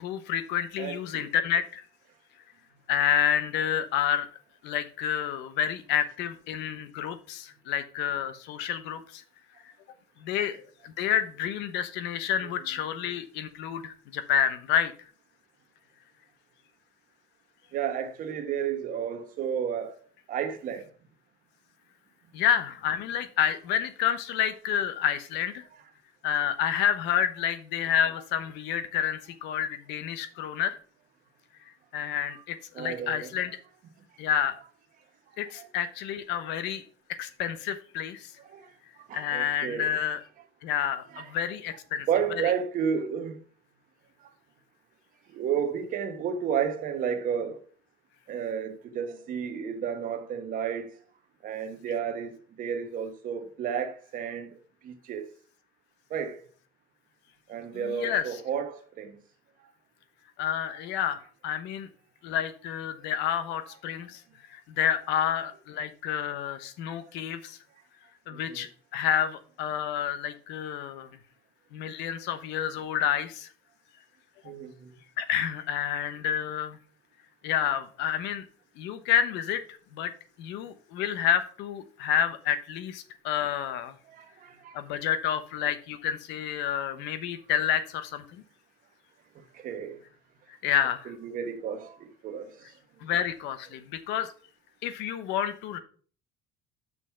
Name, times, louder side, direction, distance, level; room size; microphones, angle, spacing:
voice 1, 0.0-1.8 2.9-4.3 4.6-9.2 10.2-14.9 22.3-25.6 26.2-30.7 31.9-33.6 34.2-34.6 35.4-36.8 37.2-38.3 39.1-40.2 40.6-42.1 42.3-42.4 57.7-58.4 60.4-61.9 62.2-64.2 64.5-67.6 68.3-71.1 71.7-73.5 75.2-76.8 77.4-78.4 78.8-79.6 79.9-80.1 80.4-83.9 84.7-88.4 90.6-91.1 93.0-94.3 94.8-95.8, left 9 dB, 75° left, 1.0 m, -29 dB
voice 2, 0.8-1.3 17.7-20.0 20.3-20.8 32.7-33.3 35.6-35.7 38.5-38.6 39.1-40.0 40.8-41.3 42.1-43.4 45.3-47.6 48.3-50.9 51.4-52.3 52.6-54.5 54.8-55.3 56.1-56.4 57.5-59.2 68.3-68.7 74.4-74.9 84.1-84.8 89.5-90.0 91.0-92.5, right 8 dB, 50° right, 1.2 m, -32 dB
6.3 x 5.3 x 5.7 m
cardioid pair, 140°, 18 cm